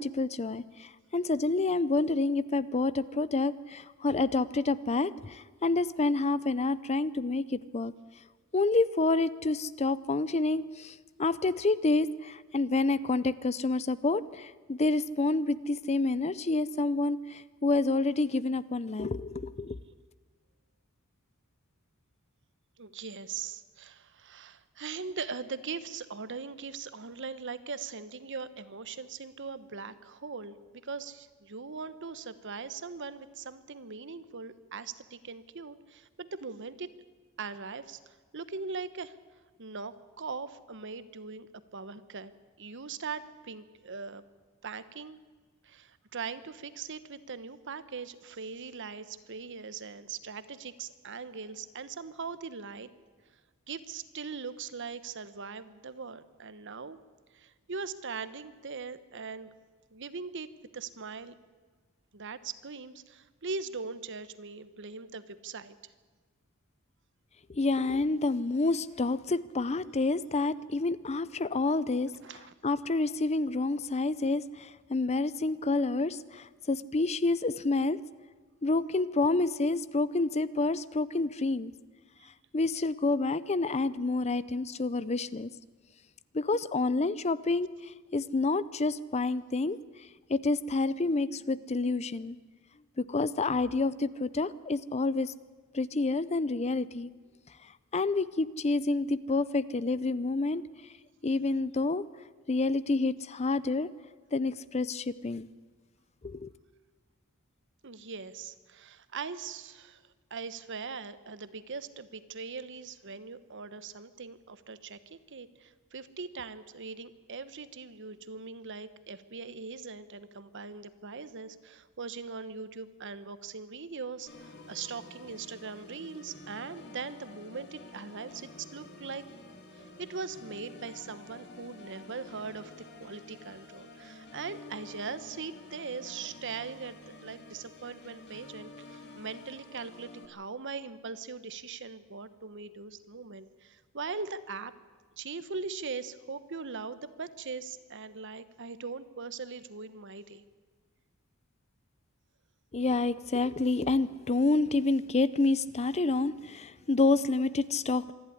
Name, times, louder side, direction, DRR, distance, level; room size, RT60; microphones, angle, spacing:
voice 1, 0.0-7.9 8.5-19.8 67.5-72.1 72.6-78.0 78.6-81.7 82.5-85.5 86.3-87.7 88.1-89.8 90.3-92.4 93.0-95.3 95.7-97.1 97.9-100.7 101.2-102.0 102.5-103.9 104.3-105.5 106.2-106.5 152.7-158.1, left 3 dB, 30° left, 17 dB, 0.5 m, -28 dB
voice 2, 22.8-36.9 37.4-39.1 39.6-41.5 41.7-42.3 42.6-44.2 44.6-45.2 45.6-52.9 53.7-57.0 57.3-59.5 59.9-61.4 62.1-65.7 72.2-72.5 82.2-82.3 107.8-110.0 110.3-129.3 129.7-132.7 133.0-144.7 145.2-150.4, right 5 dB, 55° right, 14 dB, 1.0 m, -40 dB
Organ, 124.3-140.3, left 2 dB, 50° left, 2.5 m, -50 dB
26.0 x 11.5 x 9.9 m, 1.4 s
head